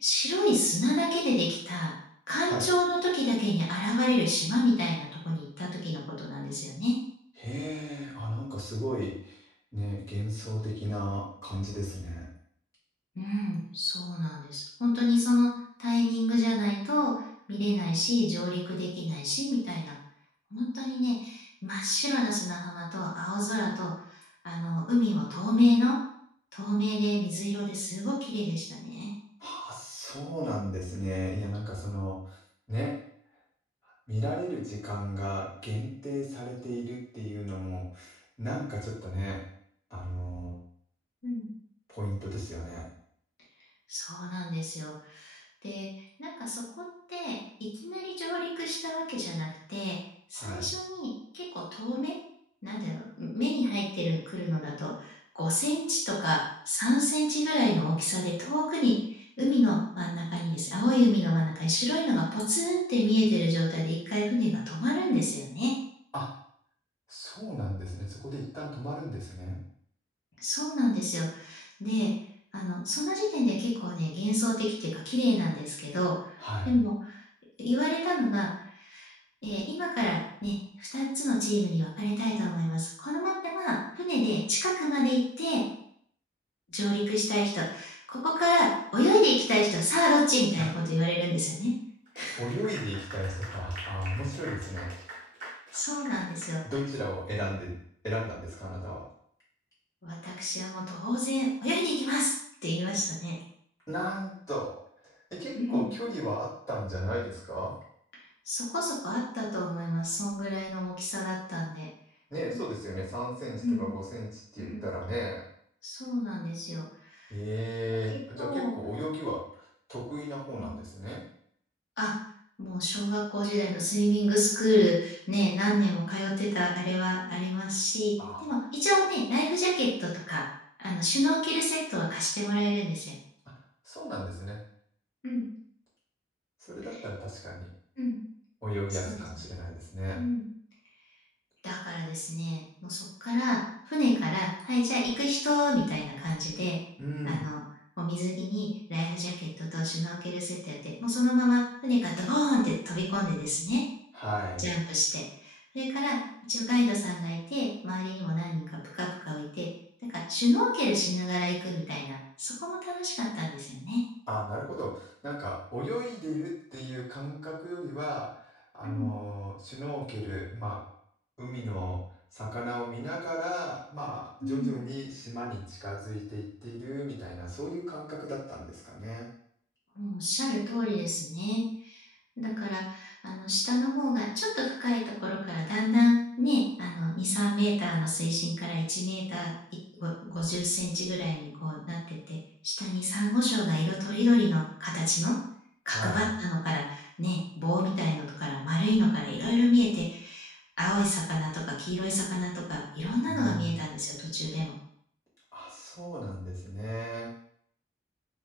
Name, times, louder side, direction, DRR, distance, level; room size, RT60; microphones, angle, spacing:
voice 1, 0.0-1.9 2.3-7.0 13.2-15.5 15.8-20.0 20.5-26.0 26.5-29.1 41.2-41.5 43.9-45.9 46.2-50.0 50.3-52.2 52.6-56.4 56.7-65.8 70.4-72.1 72.5-76.4 76.6-77.2 77.6-78.5 78.8-79.1 79.4-85.6 86.7-91.7 92.2-92.4 95.7-96.6 100.0-102.3 102.6-103.4 105.6-105.9 108.5-111.9 113.6-113.9 114.6-114.8 115.8-116.8 117.2-117.3 118.1-118.7 120.6-120.7 122.0-122.1 122.6-128.1 128.4-130.4 130.8-133.2 135.2-135.4 138.0-138.2 140.1-140.4 141.6-143.6 143.9-146.8 147.2-147.6 148.0-153.8 154.6-156.2 156.5-159.7 160.1-164.0 168.8-169.1 174.4-174.7 180.0-182.0 182.4-189.5 190.0-195.4 195.9-204.7, left 1 dB, 75° left, -4 dB, 0.7 m, -29 dB
voice 2, 7.4-12.2 29.4-32.4 32.7-32.9 33.8-39.4 39.9-40.6 41.9-42.8 50.3-50.7 66.1-66.3 67.1-69.6 76.4-76.7 90.6-90.8 92.4-94.9 96.6-97.7 98.0-99.0 103.9-104.7 105.0-107.7 112.3-115.4 117.3-121.2 128.2-128.4 133.8-134.6 136.6-137.6 138.6-140.2 147.0-147.5 154.1-154.6 164.3-170.8 171.4-172.0 172.3-179.3 195.9-196.2 203.3-203.8 205.5-207.3, equal, 20° left, -10 dB, 1.2 m, -35 dB
Clapping / Applause, 92.1-96.9, right 1 dB, 50° right, 0.7 m, -44 dB
2.3 x 2.1 x 3.0 m, 0.63 s
head